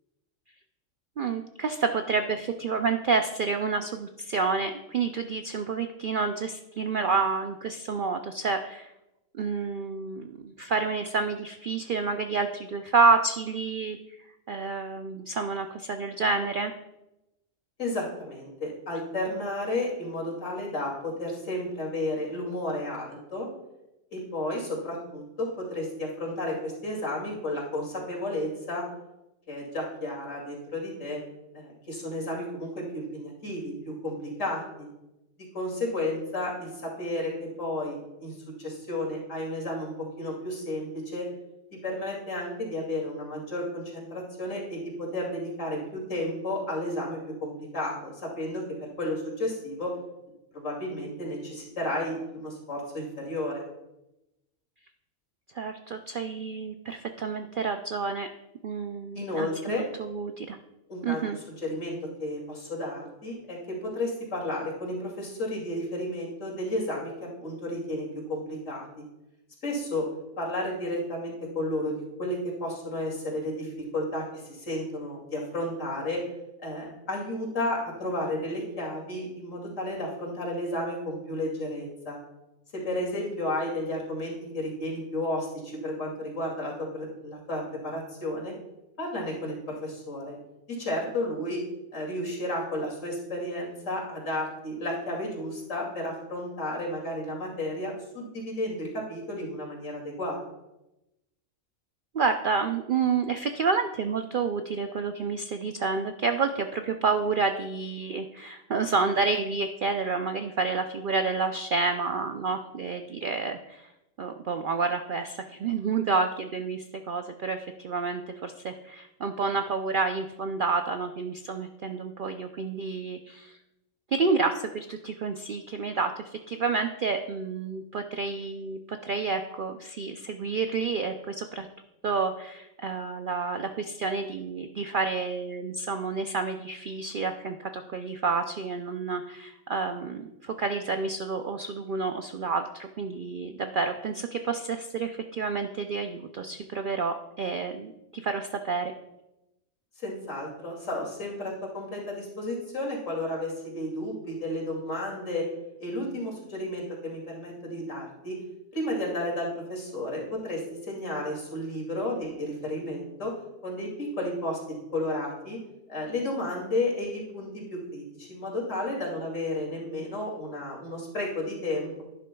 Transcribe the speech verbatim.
Mh, questa potrebbe effettivamente essere una soluzione. Quindi tu dici un pochettino gestirmela in questo modo, cioè, mhmm, fare un esame difficile, magari altri due facili, ehm, insomma una cosa del genere? Esattamente, alternare in modo tale da poter sempre avere l'umore alto e poi soprattutto potresti affrontare questi esami con la consapevolezza che è già chiara dentro di te, ehm, che sono esami comunque più impegnativi, più complicati. Di conseguenza il sapere che poi in successione hai un esame un pochino più semplice, ti permette anche di avere una maggior concentrazione e di poter dedicare più tempo all'esame più complicato, sapendo che per quello successivo, mhmm, probabilmente necessiterai di uno sforzo inferiore. Certo, c'hai perfettamente ragione, mhmm, anzi è Inoltre, molto utile. un altro Mh-mh. suggerimento che posso darti è che potresti parlare con i professori di riferimento degli esami che appunto ritieni più complicati. Spesso parlare direttamente con loro di quelle che possono essere le difficoltà che si sentono di affrontare, eh, aiuta a trovare delle chiavi in modo tale da affrontare l'esame con più leggerezza. Se per esempio hai degli argomenti che ritieni più ostici per quanto riguarda la tua pre- la tua preparazione, parlane con il professore. Di certo lui, ehm, riuscirà con la sua esperienza a darti la chiave giusta per affrontare magari la materia, suddividendo i capitoli in una maniera adeguata. Guarda, mhmm, effettivamente è molto utile quello che mi stai dicendo, che a volte ho proprio paura di, non lo so, andare lì e chiederlo, magari fare la figura della scema, no, e dire: "Oh, boh, ma guarda questa che è venuta a chiedermi 'ste cose", però effettivamente forse è un po' una paura infondata, no, che mi sto mettendo un po' io. Quindi ti ringrazio per tutti i consigli che mi hai dato. Effettivamente, mhmm, potrei potrei, ecco, sì, seguirli e poi soprattutto, ehm, la la questione di di fare, insomma, un esame difficile affiancato a quelli facili e non, uhm, focalizzarmi solo o sull'uno o sull'altro. Quindi davvero penso che possa essere effettivamente di aiuto. Ci proverò e ti farò sapere. Senz'altro, sarò sempre a tua completa disposizione qualora avessi dei dubbi, delle domande e l'ultimo suggerimento che mi permetto di darti, prima di andare dal professore potresti segnare sul libro di riferimento con dei piccoli post-it colorati eh, le domande e i punti più critici, in modo tale da non avere nemmeno una- uno spreco di tempo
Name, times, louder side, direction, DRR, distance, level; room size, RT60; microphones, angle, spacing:
voice 1, 1.2-8.9 9.3-14.0 14.5-16.7 55.5-58.3 58.6-60.6 61.0-61.4 102.1-113.9 114.2-123.6 124.1-131.7 132.0-148.9, right 4 dB, 70° right, 6 dB, 0.5 m, -29 dB
voice 2, 17.8-23.5 24.1-28.9 29.5-31.2 31.5-34.9 35.5-41.3 41.8-50.0 50.5-53.6 59.1-59.9 60.9-68.9 69.6-70.1 70.4-76.2 76.6-82.2 82.7-88.5 89.0-90.4 90.7-91.6 91.9-100.4 150.0-155.5 155.8-158.4 158.7-163.4 163.6-164.6 164.9-165.6 165.9-172.0, left 1 dB, 65° left, -2 dB, 2.9 m, -32 dB
11.0 x 10.5 x 2.3 m, 0.93 s
omnidirectional pair, 1.5 m